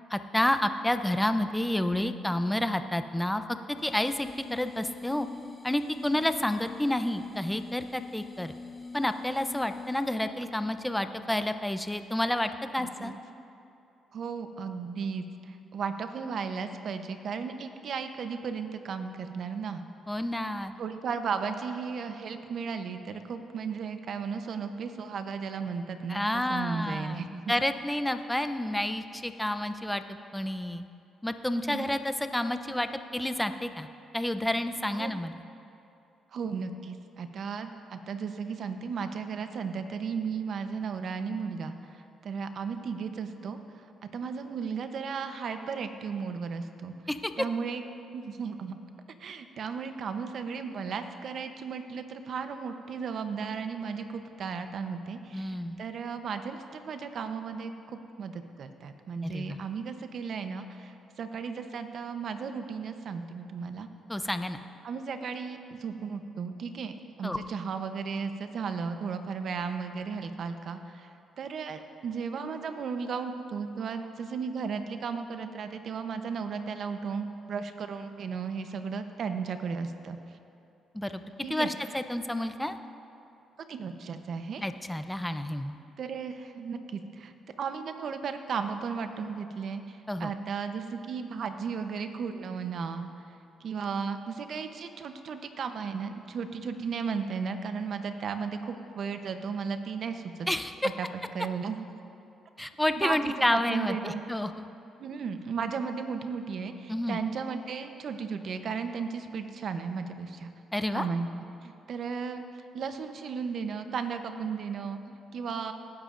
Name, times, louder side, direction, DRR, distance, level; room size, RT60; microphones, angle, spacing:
voice 1, 0.1-3.4 3.7-5.3 5.6-8.5 8.9-13.2 20.1-20.7 26.1-30.0 30.3-30.8 31.2-33.9 34.1-35.3 47.1-47.3 55.3-55.8 59.2-59.6 64.1-64.6 67.2-67.4 80.9-81.2 81.5-82.8 84.6-85.8 90.1-90.3 100.5-100.9 102.6-104.6 106.9-107.2 110.7-111.0, left 1 dB, 5° left, 9 dB, 0.5 m, -30 dB
sound 1, 3.8-10.3, left 3 dB, 20° left, 0.9 m, -45 dB
voice 2, 12.8-13.1 14.1-19.8 20.8-27.5 31.7-32.0 34.9-35.1 36.3-46.9 47.4-47.8 48.1-48.7 49.2-63.9 64.8-71.1 71.4-80.2 81.4-81.7 83.7-84.7 86.0-100.5 100.8-101.8 103.0-104.2 105.0-110.5 110.9-111.3 111.6-115.7, right 5 dB, 60° right, 8 dB, 0.7 m, -35 dB
18.0 x 10.5 x 2.5 m, 2.7 s
cardioid pair, 90°, 0 cm